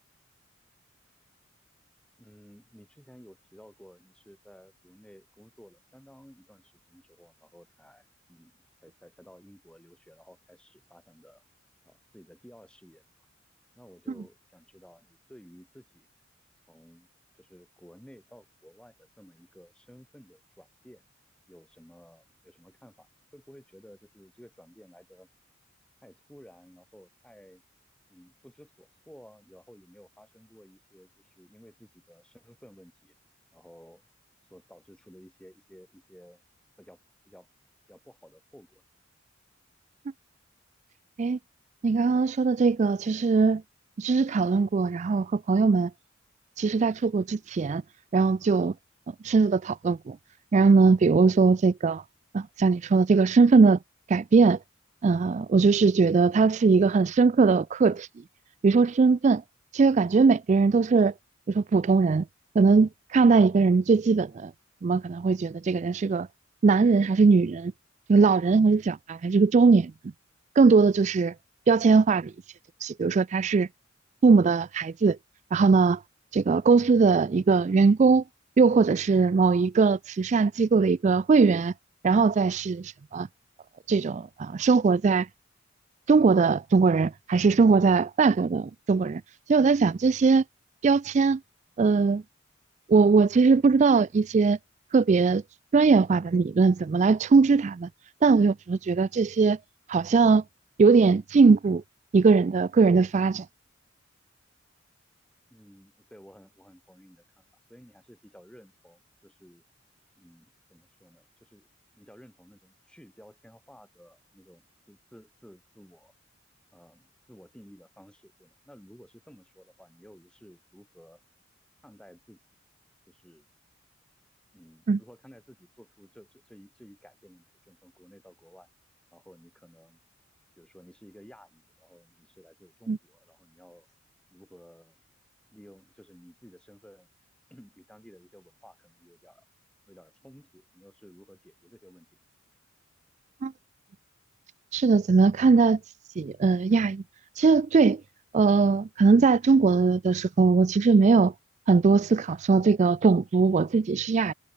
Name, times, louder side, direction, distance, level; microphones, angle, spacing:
voice 1, 2.2-11.4 11.8-13.1 13.7-16.1 16.7-17.1 17.3-21.0 21.5-25.3 26.0-27.6 28.1-33.1 33.5-34.0 34.5-36.5 36.8-37.0 37.2-37.5 37.9-38.8 105.5-109.6 110.2-116.1 116.7-121.2 121.8-122.4 123.1-123.5 124.5-128.7 129.1-130.0 130.6-133.9 134.3-135.0 135.5-137.1 137.5-139.4 139.9-142.2, equal, 5° left, 6.3 m, -54 dB
voice 2, 41.8-43.6 44.0-45.9 46.6-47.8 48.1-48.7 49.2-50.2 50.5-52.0 52.3-53.8 54.1-54.6 55.0-58.1 58.6-59.4 59.7-61.1 61.5-62.2 62.6-64.5 64.8-66.3 66.6-67.7 68.1-69.9 70.6-71.3 71.7-72.3 72.8-73.7 74.2-75.2 75.5-76.0 76.3-78.2 78.6-81.7 82.0-83.3 83.9-85.3 86.1-89.2 89.5-90.4 90.8-91.4 91.8-92.2 92.9-94.6 94.9-95.4 95.7-97.9 98.2-99.6 99.9-100.4 100.8-101.8 102.1-103.5 124.9-125.0 132.9-133.0 143.4-143.5 144.7-145.8 146.2-147.0 147.4-148.0 148.3-151.3 151.7-154.3, right 4 dB, 35° right, 0.3 m, -20 dB
head